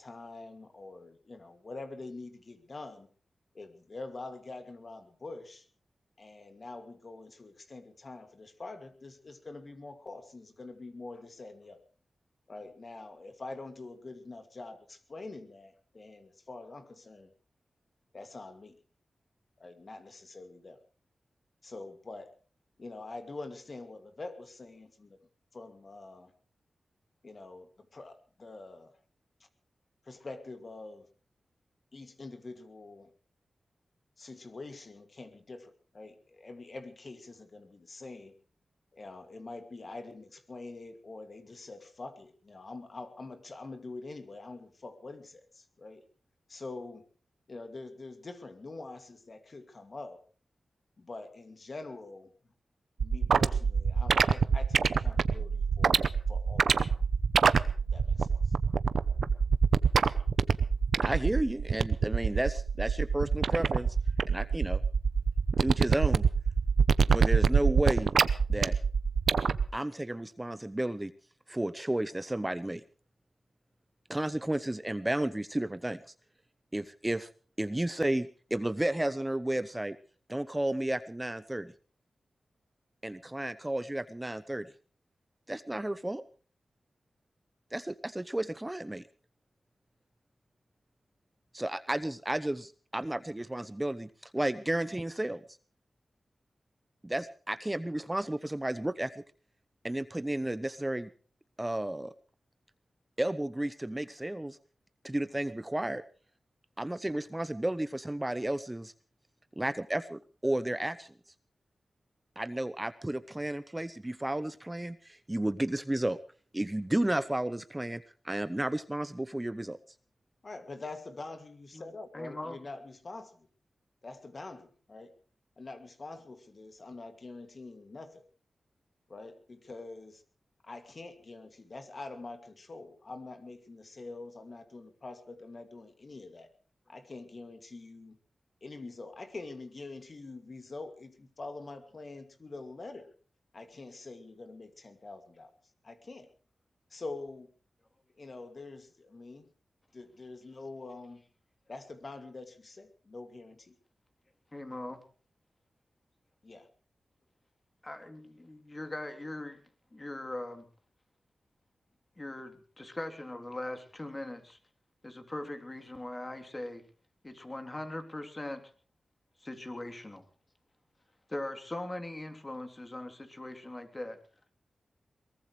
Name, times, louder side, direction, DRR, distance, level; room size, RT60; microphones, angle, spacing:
voice 1, 0.0-3.1 3.5-5.7 6.2-11.8 12.5-17.3 18.1-18.8 19.6-20.8 21.6-22.3 22.8-25.2 25.5-26.3 27.2-28.9 30.0-31.1 31.9-33.1 34.2-38.4 38.9-46.1 46.5-47.1 47.5-50.2 51.0-52.3 53.0-56.9 57.9-58.5 120.4-123.5 124.0-125.1 125.6-128.2 129.1-130.2 130.6-136.5 136.9-138.2 138.6-143.1 143.5-145.5 145.8-146.3 146.9-147.5 148.2-149.5 149.9-151.2 151.7-153.8 156.4-156.7, left 3 dB, 55° left, 7 dB, 2.5 m, -45 dB
sound 1, 53.0-69.6, right 5 dB, 80° right, 0.8 m, -25 dB
voice 2, 61.0-63.9 64.3-64.8 65.6-66.3 67.1-68.1 68.5-68.7 69.7-71.1 71.5-72.8 74.1-76.0 76.7-77.3 77.6-80.0 80.3-81.7 83.0-84.7 85.5-86.2 87.7-89.0 91.5-95.4 97.0-99.2 99.8-101.1 101.6-102.1 103.2-104.6 105.0-106.0 106.8-108.9 109.6-111.1 112.4-116.2 116.5-119.8, right 1 dB, 15° right, 14 dB, 0.9 m, -32 dB
voice 3, 122.1-122.6 154.5-155.0 157.8-159.6 159.9-160.7 162.2-164.6 165.0-166.9 167.2-168.7 169.4-170.2 171.3-174.2, left 1 dB, 30° left, 6 dB, 3.3 m, -40 dB
22.5 x 18.5 x 3.3 m, 0.39 s
cardioid pair, 55°, 0 cm